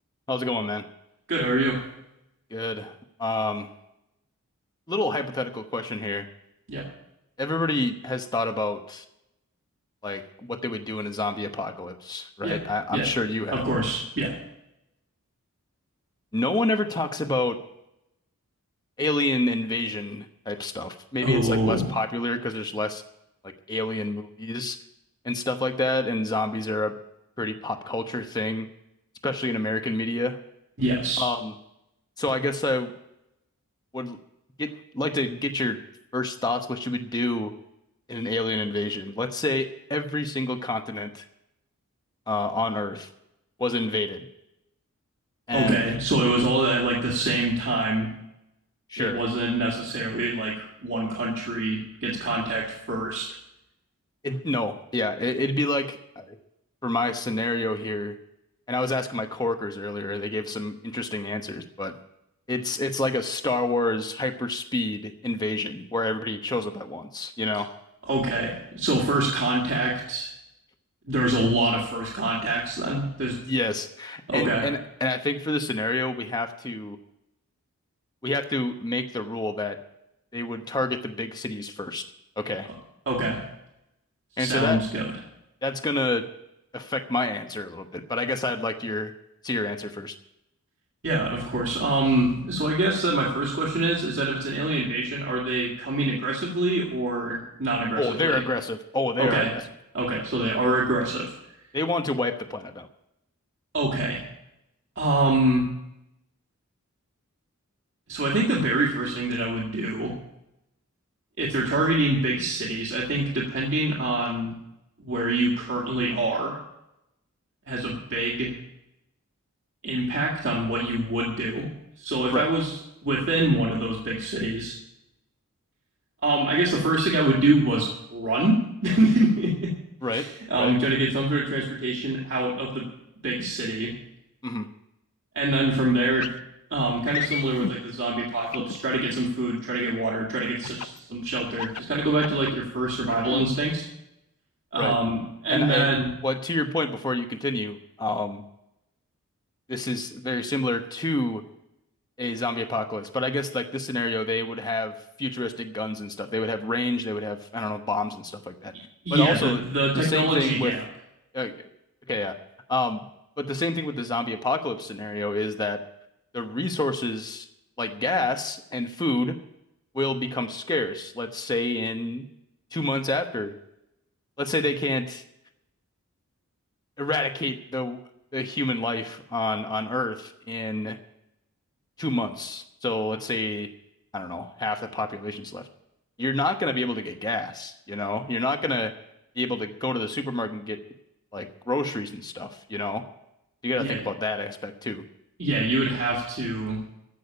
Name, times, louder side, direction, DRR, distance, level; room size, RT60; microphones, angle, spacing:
voice 1, 0.3-0.8 2.5-2.9 3.2-3.7 4.9-6.3 7.4-9.0 10.0-13.7 16.3-17.6 19.0-23.0 23.4-24.8 25.2-26.9 27.4-28.7 29.2-30.4 31.2-31.5 32.2-32.9 33.9-34.2 34.6-35.8 36.1-37.5 38.1-41.2 42.3-43.1 43.6-44.2 45.5-45.8 48.9-49.3 54.2-56.4 56.8-58.2 58.7-61.9 62.5-67.7 73.5-77.0 78.2-79.8 80.3-82.0 82.4-82.7 84.4-84.8 85.6-86.3 86.7-89.1 89.4-90.1 98.0-99.6 101.7-102.9 122.3-122.5 130.0-130.3 130.6-130.7 134.4-134.7 144.8-144.9 145.5-145.9 146.2-148.4 149.7-151.4 152.2-158.7 159.1-159.6 159.9-160.7 161.3-161.7 162.1-162.3 162.7-163.0 163.4-165.8 166.3-167.5 167.8-169.4 169.9-172.2 172.7-173.5 174.4-175.2 177.0-178.0 178.3-181.0 182.0-183.7 184.1-185.7 186.2-188.9 189.4-190.8 191.3-193.0 193.6-195.0, left 2 dB, 20° left, 7 dB, 1.0 m, -28 dB
voice 2, 1.3-1.8 6.7-6.8 12.4-12.6 12.9-13.1 13.5-14.3 21.2-21.9 30.8-31.3 45.5-48.1 49.0-53.3 68.0-70.3 71.0-73.4 74.3-74.7 83.1-83.4 84.4-85.0 91.0-98.4 99.2-99.5 99.9-101.3 103.7-104.2 105.0-105.6 108.1-110.1 111.4-114.6 115.0-116.6 117.7-118.6 119.8-121.7 122.0-124.8 126.2-129.7 130.1-132.8 133.2-133.9 135.4-136.3 136.7-143.9 144.7-146.1 159.0-160.8 193.8-194.1 195.4-196.8, right 2 dB, 55° right, -4 dB, 2.2 m, -25 dB
sound 1, 136.2-136.4 137.0-137.7 138.5-139.1 140.6-141.0 141.5-142.6 143.0-143.5, left 6 dB, 85° left, 0.6 m, -31 dB
15.5 x 6.4 x 9.8 m, 0.85 s
head